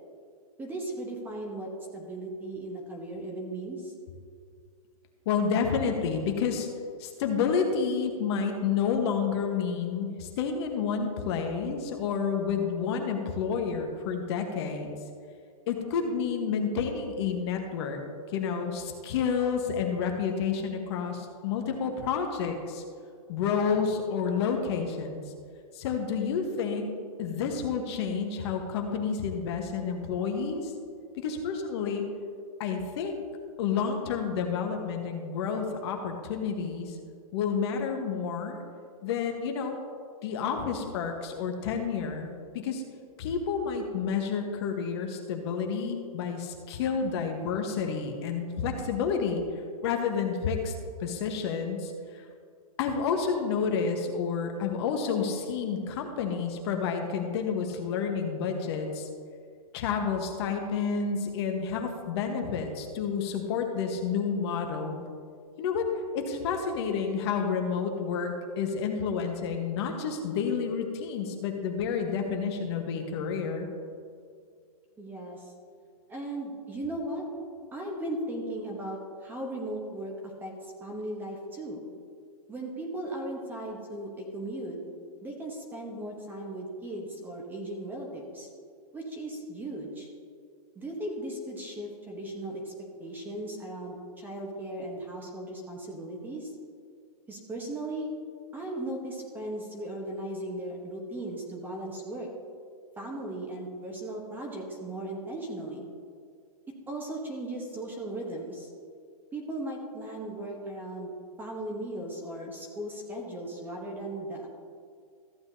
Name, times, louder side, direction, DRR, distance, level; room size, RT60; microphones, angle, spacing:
voice 1, 0.6-3.9 75.0-75.5 76.1-77.2 77.7-80.1 80.4-81.8 82.5-84.8 85.2-88.5 88.9-90.1 90.7-92.7 93.0-96.5 97.3-98.1 98.5-102.3 103.0-105.9 106.9-108.7 109.3-111.1 111.4-114.5, right 1 dB, 10° right, 0 dB, 1.0 m, -37 dB
voice 2, 5.2-6.7 7.0-14.9 15.7-18.0 18.3-22.8 23.3-25.2 25.7-26.9 27.2-30.7 31.2-32.1 32.6-33.2 33.6-37.0 37.3-38.6 39.0-39.7 40.2-42.8 43.2-49.4 49.8-50.7 51.0-52.2 52.8-59.1 59.7-65.0 65.6-73.7, left 6 dB, 45° left, 3 dB, 1.2 m, -30 dB
14.5 x 8.0 x 2.7 m, 2.2 s
hypercardioid pair, 150°, 20 cm